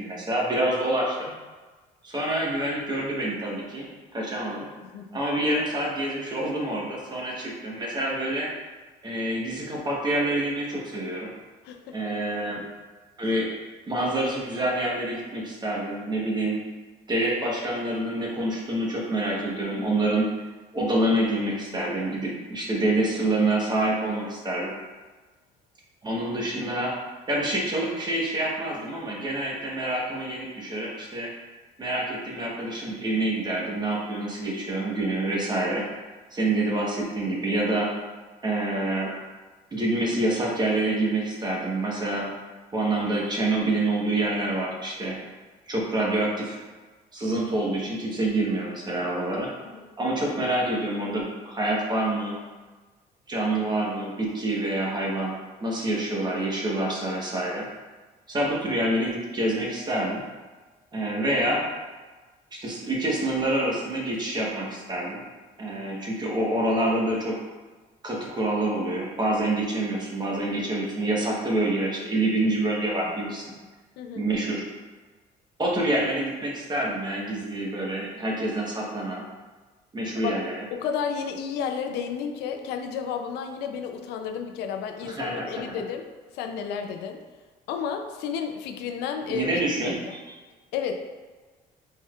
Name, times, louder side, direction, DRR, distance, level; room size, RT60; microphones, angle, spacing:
voice 1, 0.0-1.3 2.0-3.9 4.1-4.7 5.1-8.5 9.0-11.3 11.9-12.6 13.2-13.5 13.9-16.6 17.1-20.3 20.7-24.7 26.0-26.9 27.3-31.3 31.8-35.8 36.3-37.9 38.4-39.1 39.7-42.3 42.7-45.2 45.7-46.6 47.1-49.5 50.0-52.4 53.3-55.3 55.6-57.7 58.3-60.2 60.9-61.6 62.5-65.2 65.6-67.4 68.0-73.5 74.1-74.7 75.6-79.2 79.9-80.6 85.0-85.6 89.3-90.3, right 1 dB, 25° right, -3 dB, 1.1 m, -27 dB
voice 2, 11.6-12.0 49.7-49.9 74.0-74.3 80.2-80.4 80.7-86.1 86.3-87.2 87.7-89.5 89.8-90.1 90.7-91.0, left 7 dB, 85° left, 6 dB, 0.5 m, -32 dB
4.6 x 4.3 x 2.4 m, 1.3 s
cardioid pair, 110°, 17 cm